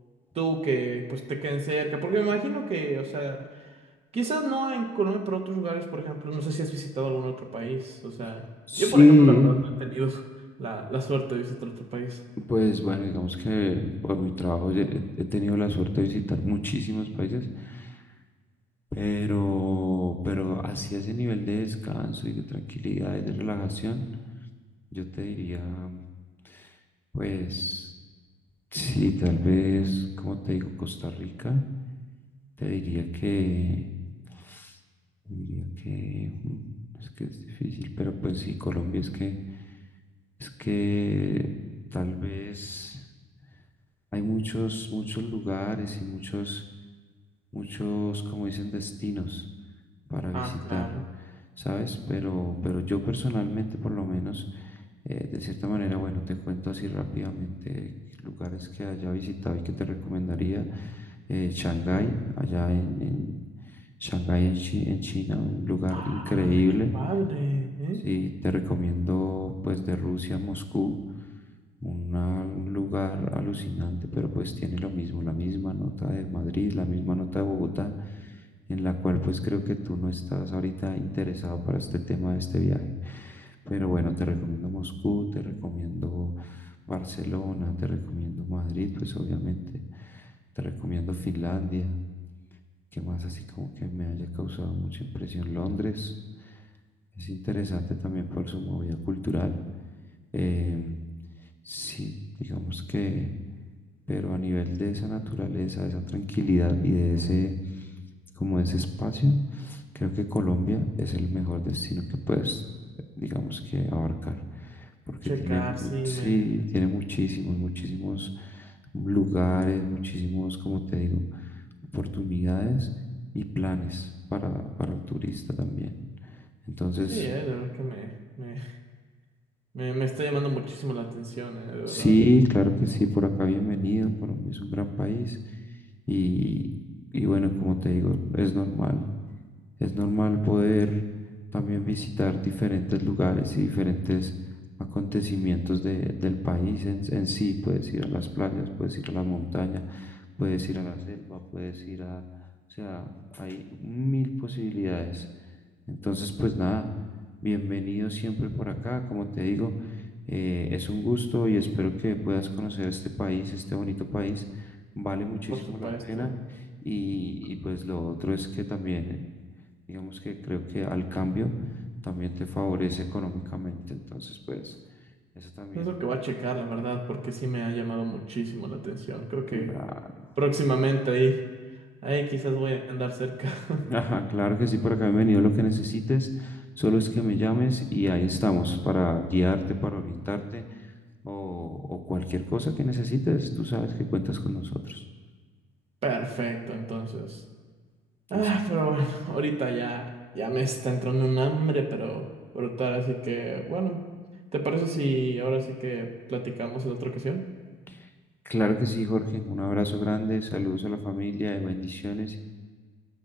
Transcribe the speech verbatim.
tú que pues te queden cerca, porque me imagino que, o sea, quizás no en Colombia, pero otros lugares, por ejemplo, no sé si has visitado algún otro país, o sea, yo por ejemplo, la verdad, Sí, no he tenido la, la suerte de visitar otro país. pues bueno, digamos que por mi trabajo he, he tenido la suerte de visitar muchísimos países, pero, pero así a ese nivel de descanso y de tranquilidad y de relajación, yo te diría, pues sí, tal vez, como te digo, Costa Rica, te diría que, te diría que, mm, es que es difícil, pero pues sí, Colombia es que, es que tal vez hay muchos, muchos lugares y muchos, muchos, como dicen, destinos para Ah, visitar, claro. ¿sabes? Pero, pero yo personalmente, por lo menos, eh, de cierta manera, bueno, te cuento así rápidamente lugares que haya visitado y que te recomendaría. Eh, Shanghái, allá en, en Shanghái, en, Chi- en China, un lugar Ah, qué increíble. padre, ¿eh? Sí, te recomiendo pues de Rusia a Moscú, una- un lugar alucinante, pero pues tiene lo mismo, la misma nota de Madrid, la misma nota de Bogotá, en la cual pues creo que tú no estás ahorita interesado para este tema de este viaje. Pero bueno, te recomiendo Moscú, te recomiendo Barcelona, te recomiendo Madrid, pues obviamente, te recomiendo Finlandia, que más así como que me haya causado mucha impresión Londres. Es interesante también por su movida cultural. Eh, sí, digamos que, pero a nivel de esa naturaleza, de esa tranquilidad y de ese, como de ese espacio, creo que Colombia es el mejor destino que puedes, digamos que abarcar, porque tiene, Checar, sí, me... sí, tiene muchísimos, muchísimos lugares, muchísimos, como te digo, oportunidades y planes para, para el turista también. Sí, Entonces, eh, de verdad que me, me, me, me está llamando muchísimo la atención, eh, de verdad. sí, claro que sí, por acá bienvenido, Colombia es un gran país y, y bueno, como te digo, es normal, es normal poder también visitar diferentes lugares y diferentes acontecimientos de- del país en, en sí, puedes ir a las playas, puedes ir a la montaña, puedes ir a la selva, puedes ir a, o sea, hay mil posibilidades. Entonces, pues nada, bienvenido siempre por acá, como te digo. Eh, es un gusto y espero que puedas conocer este país, este bonito país. Vale Por muchísimo la pena supuesto. y, y pues lo otro es que también, eh, digamos que creo que al cambio también te favorece económicamente. Entonces, pues eso Es lo que voy a también, checar, la verdad, porque sí me ha llamado muchísimo la atención. Creo que claro. próximamente ahí, ahí quizás voy a andar cerca. Ajá, claro que sí, por acá bienvenido lo que necesites. Solo es que me llames y ahí estamos para guiarte, para orientarte o, o cualquier cosa que necesites, tú sabes que cuentas con nosotros. Perfecto, entonces. Ah, Listo. pero bueno, ahorita ya, ya me está entrando un hambre, pero brutal, así que bueno, ¿te parece si ahora sí que platicamos en otra ocasión? Claro que sí, Jorge. Un abrazo grande, saludos a la familia y bendiciones.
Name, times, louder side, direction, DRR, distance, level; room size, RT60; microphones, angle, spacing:
voice 1, 0.3-3.6 4.1-8.4 8.8-9.5 9.8-10.2 10.6-12.2 50.3-51.0 61.9-62.1 65.9-66.6 66.9-68.0 115.3-116.4 127.1-128.1 128.4-128.7 129.7-132.1 165.5-166.3 175.7-179.7 180.4-181.4 182.0-183.8 196.0-197.4 198.3-200.0 200.3-202.3 202.5-204.0 204.5-207.4, right 3 dB, 35° right, 3 dB, 1.1 m, -29 dB
voice 2, 8.7-9.6 12.5-17.9 18.9-24.1 24.9-26.0 26.5-26.7 27.1-27.9 28.7-31.6 32.6-33.9 34.4-34.8 35.3-36.7 37.0-39.4 40.4-41.5 41.9-43.0 44.1-46.6 47.5-49.4 50.1-50.9 51.6-54.4 55.1-57.9 58.2-61.0 61.3-63.3 64.0-66.9 68.0-71.0 71.8-77.9 78.7-86.6 86.9-89.6 90.6-92.0 92.9-96.1 97.2-99.6 100.3-101.0 101.7-103.3 104.1-107.5 108.4-112.6 113.2-114.4 115.4-121.2 121.9-122.9 123.3-125.9 126.7-127.3 131.9-135.4 136.1-136.6 137.1-139.1 139.8-141.0 141.5-144.3 144.8-152.2 152.8-153.1 153.3-155.2 155.9-156.9 157.4-159.7 160.3-164.4 165.0-166.3 166.8-169.2 169.9-171.8 172.0-174.7 175.4-175.9 179.5-179.9 183.9-190.6 191.2-195.0 198.3-198.4 207.9-208.0 208.5-212.4, left 1 dB, 10° left, 5 dB, 0.7 m, -28 dB
14.5 x 6.8 x 2.6 m, 1.5 s
cardioid pair, 110°, 17 cm